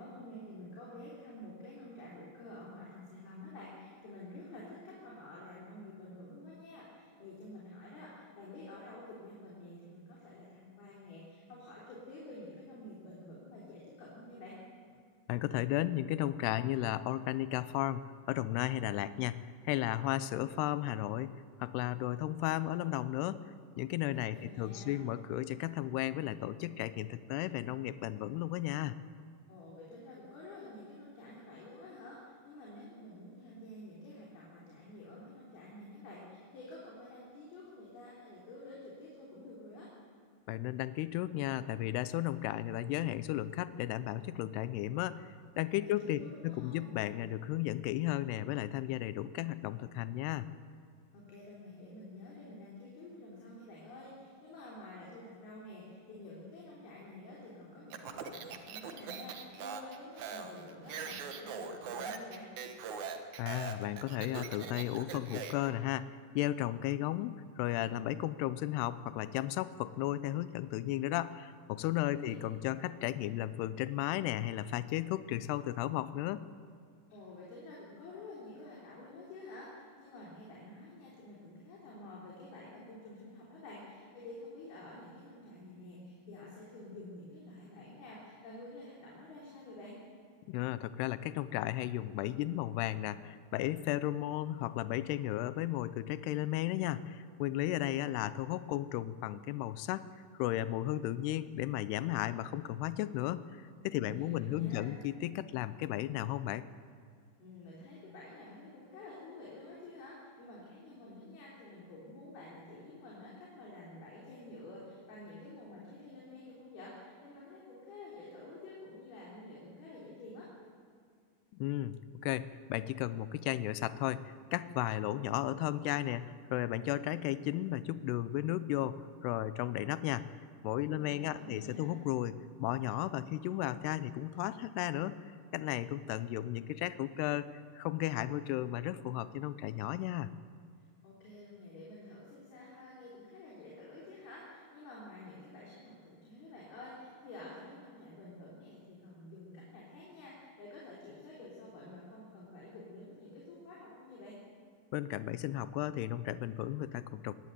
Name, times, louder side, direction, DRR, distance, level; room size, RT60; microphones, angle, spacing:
voice 1, 0.0-14.6 24.1-25.0 29.5-39.9 45.8-47.0 51.1-62.5 72.0-72.4 72.8-72.9 77.1-90.0 104.0-105.0 107.4-120.5 131.0-132.0 141.0-154.4, left 2 dB, 55° left, -5 dB, 5.3 m, -50 dB
voice 2, 15.3-21.3 21.6-29.0 40.5-50.5 63.4-76.4 90.5-100.1 100.3-106.6 121.5-122.0 122.2-130.3 130.6-132.3 132.6-137.5 137.7-140.3 154.9-157.3, left 14 dB, 85° left, 15 dB, 2.4 m, -34 dB
Speech, 57.9-65.7, right 6 dB, 70° right, 1.8 m, -42 dB
23.0 x 17.0 x 9.3 m, 2.1 s
omnidirectional pair, 5.5 m